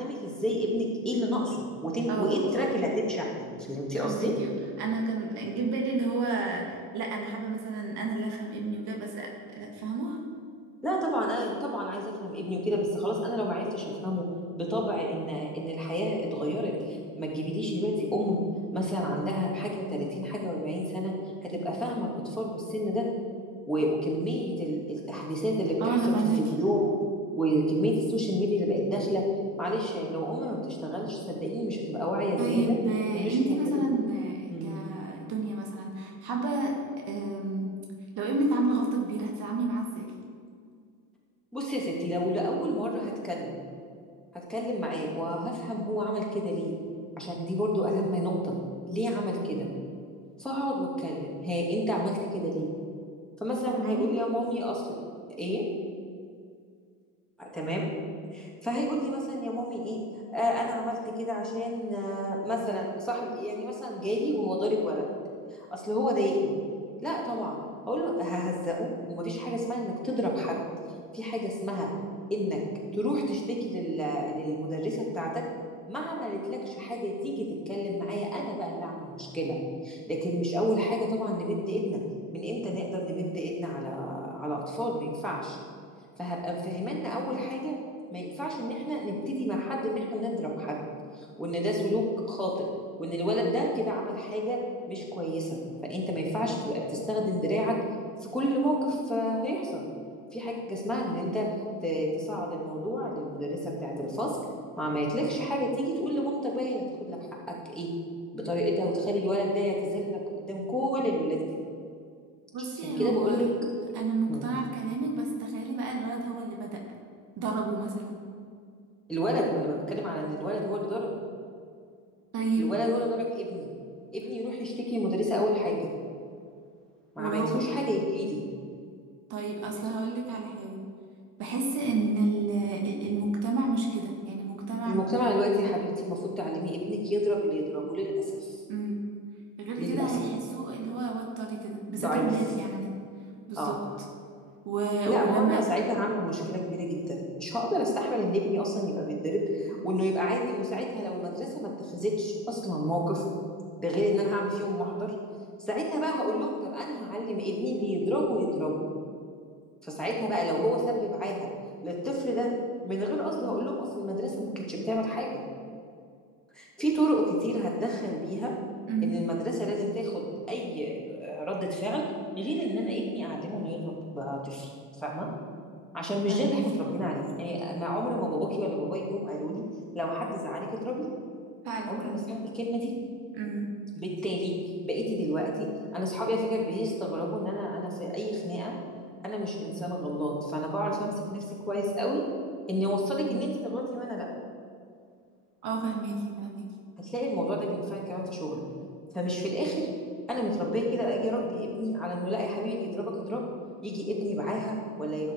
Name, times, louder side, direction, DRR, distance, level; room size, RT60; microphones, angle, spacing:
voice 1, 0.0-4.3 10.8-14.3 14.5-18.4 18.7-21.1 21.4-23.0 23.7-27.0 27.4-29.2 29.6-32.8 33.1-33.6 34.5-34.7 41.5-43.6 44.5-46.7 47.2-49.7 50.4-52.7 53.4-55.0 55.4-55.6 57.5-57.9 58.3-60.0 60.3-65.0 65.5-66.6 67.0-67.6 67.9-70.7 71.1-71.9 72.3-72.6 72.9-75.4 75.9-79.6 79.8-82.0 82.3-85.6 86.2-87.8 88.1-90.8 91.2-92.7 93.0-94.6 94.9-95.6 95.9-97.8 98.2-99.8 100.3-101.5 101.8-104.4 104.8-107.2 107.6-107.9 108.3-111.5 112.8-113.5 113.9-114.0 114.3-114.5 119.1-121.1 122.6-123.7 124.1-125.9 127.1-128.4 134.9-138.6 139.8-140.2 142.0-142.3 143.6-143.8 145.1-153.2 153.8-155.1 155.7-158.8 159.8-161.5 161.8-162.5 162.8-165.4 166.5-168.5 169.0-172.1 172.4-174.7 175.0-175.3 175.9-179.6 179.9-181.2 181.9-182.9 184.0-184.5 184.8-188.7 189.2-192.2 192.7-194.3 197.0-198.6 199.1-199.9 200.3-203.5 203.8-205.3, equal, ahead, -4 dB, 2.8 m, -30 dB
voice 2, 2.1-2.8 3.9-4.5 4.8-10.2 25.8-26.4 32.4-36.7 37.1-37.7 38.2-40.1 53.6-54.1 112.5-113.4 113.9-116.8 117.4-118.2 122.3-122.7 127.2-127.7 129.3-130.8 131.4-135.1 138.7-139.0 139.6-142.9 143.5-143.8 144.6-145.6 168.9-169.2 176.3-177.0 181.6-182.2 183.3-183.7 195.6-196.6, right 3 dB, 60° right, 0 dB, 1.7 m, -30 dB
12.0 x 6.3 x 5.0 m, 2.1 s
supercardioid pair, 80°, 43 cm